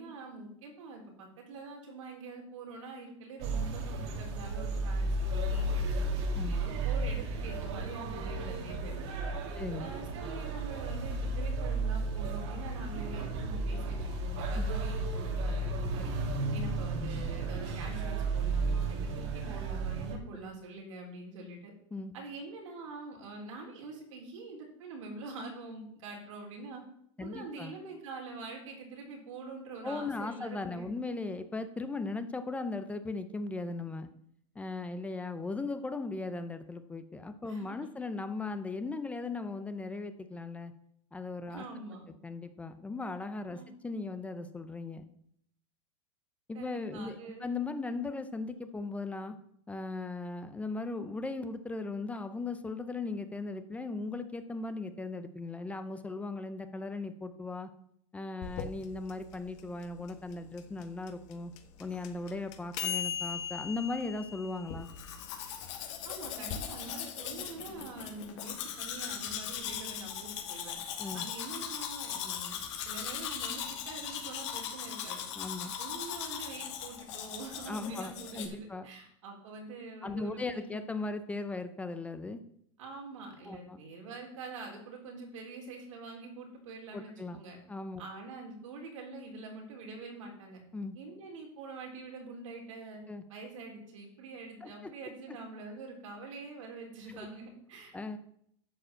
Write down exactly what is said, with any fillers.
ஆ முக்கியமா இப்ப பக்கத்துல தான் சும்மா எங்கேயாவது போறோம்னா, இருக்கலே ரொம்ப கம்ஃபர்டபுளான ஒரு ஃபேண்ட் சொல்லுவாங்க. நம்ம போற இடத்துக்கு ஏத்த மாரி அந்த விலையில தேர்ந்தெடுப்போம். ஆ ம். சில நேரங்கள்ல வந்து இந்த திரைப்படம்லாம் போறோம் அப்டின்னா, நாங்களே ஏற்கனவே பேசி வச்சுக்குவோம். இந்த மாதிரி போடுறதுக்காக இந்த மாரி நம்ம வந்து அ கேஷுவல்ஸ் போடலாமா? இல்ல துக்கி போடலாமா? என்ன போடலாம் சொல்லுங்க அப்டின்னு சொல்லிட்டு. ம். அது என்னன்னா, அ நானே யோசிப்பேன். ஏன் இதுக்கு போய் நம்ம இவ்ளோ ஆர்வம் காட்டுறோம் அப்டின்னா, இன்னும் அந்த கண்டிப்பா. இளமை கால வாழ்க்கைக்கு திருப்பி போணுன்ற ஒரு போகணும்னு ஆசை ஆசையில தானே! உண்மையிலேயே. இப்ப திரும்ப நெனச்சா கூட அந்த இடத்துல போய் நிக்க முடியாது நம்ம. அ இல்லையா? ஒதுங்க கூட முடியாது அந்த இடத்துல போயிட்டு. அப்போ மனசுல நம்ம அந்த எண்ணங்களையாவது நம்ம வந்து நிறைவேத்திக்கலாம்ல. அத ஒரு ஆமா. ஆசைப்பட்டு. கண்டிப்பா. ரொம்ப அழகா ம். ரசிச்சு நீங்க வந்து அத சொல்றீங்க. இப்ப கண்டிப்பா. இந்த அது இப்ப இந்த மாரி நண்பர்கள சந்திக்க போம்போதெல்லாம், ஆ இந்த மாரி உடை உடுத்துறதுல வந்து அவங்க சொல்றதுல நீங்க தேர்ந்தெடுப்பீங்களா? உங்களுக்கு ஏத்த மாரி நீங்க தேர்ந்தெடுப்பீங்களா? இல்ல அவங்க சொல்லுவாங்கல்ல, இந்த கலர நீ போட்டு வா. அ நீ இந்த மாரி பண்ணிட்டு வா. எனக்கு உனக்கு அந்த ட்ரெஸ் நல்லாருக்கும். உன்னைய அந்த உடையில பார்க்கணும்னு எனக்கு ஆசை. அந்த மாரி ஏதாவது சொல்லுவாங்களா? ஆமா. கண்டிப்பா. அந்த மாரி சொன்னாங்கன்னா, அது முயற்சி பண்ணி அந்த மாரி உடைகள நான் ஊருக்கு போவேன். ம். அது என்னன்னா, ம் சில நேரம் நம்ம வந்து ஃபிட்டா இருந்துட்டோம்னா பிரச்சனை இருக்காது. ஆமா. கொஞ்சம் வந்து வெயிட் போட்டுட்டோம் ஆமா. அப்டின்னா முடிஞ்சுது. கண்டிப்பா. அப்ப வந்து அந்த வந்து உடை ஒரு அதுக்கு ஏத்த மாரி தேர்வா இருக்காதுல்ல அது? ஆமா. இல்ல ஆமா. தேர்வா இருக்காது. அது கூட கொஞ்சம் பெரிய சைஸ்ல வாங்கி போட்டு போயிடலாம்னு போட்டுக்கலாம். வச்சுக்கோங்க. ஆமா. ஆனா, அந்த தோழிகள்ல இதுல மட்டும் விடவே மாட்டாங்க. ம். "என்ன நீ போன வாட்டிய விட குண்டாயிட்ட, அ. வயசாயிடுச்சு, இப்படி ஆயிடுச்சு, அப்படி ஆயிடுச்சு" நம்மள வந்து ஒரு கவலையே வர வச்சுருவாங்க. அ.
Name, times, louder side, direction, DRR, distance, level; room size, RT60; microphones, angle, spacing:
voice 1, 0.0-6.1 6.5-9.3 9.8-16.1 16.5-21.7 22.1-26.8 27.2-30.9 37.5-37.9 41.5-42.1 43.5-43.7 46.5-47.5 66.0-70.8 71.1-72.6 72.9-75.2 75.8-80.6 82.8-87.6 88.0-90.6 91.0-93.0 93.3-97.9, right 3 dB, 85° right, 0 dB, 3.8 m, -45 dB
sound 1, 3.4-20.1, right 2 dB, 60° right, 2.0 m, -33 dB
voice 2, 9.6-9.9 14.5-14.7 21.9-22.1 27.2-27.7 29.8-34.1 34.6-40.7 41.1-41.6 42.2-45.1 46.5-49.4 49.7-57.7 58.1-61.5 61.8-64.9 71.0-71.3 75.4-75.7 77.7-78.9 80.0-82.4 83.4-83.8 86.9-87.4 87.7-88.0 90.7-91.0 93.1-93.2 94.6-94.9 97.1-97.3 97.9-98.2, left 3 dB, 10° left, 10 dB, 0.5 m, -38 dB
sound 2, 58.4-66.6, left 8 dB, 45° left, 1.5 m, -40 dB
Domestic sounds home sounds, 64.8-78.5, left 9 dB, 70° left, 2.5 m, -39 dB
11.0 x 4.9 x 7.5 m, 0.71 s
supercardioid pair, 150°, 16 cm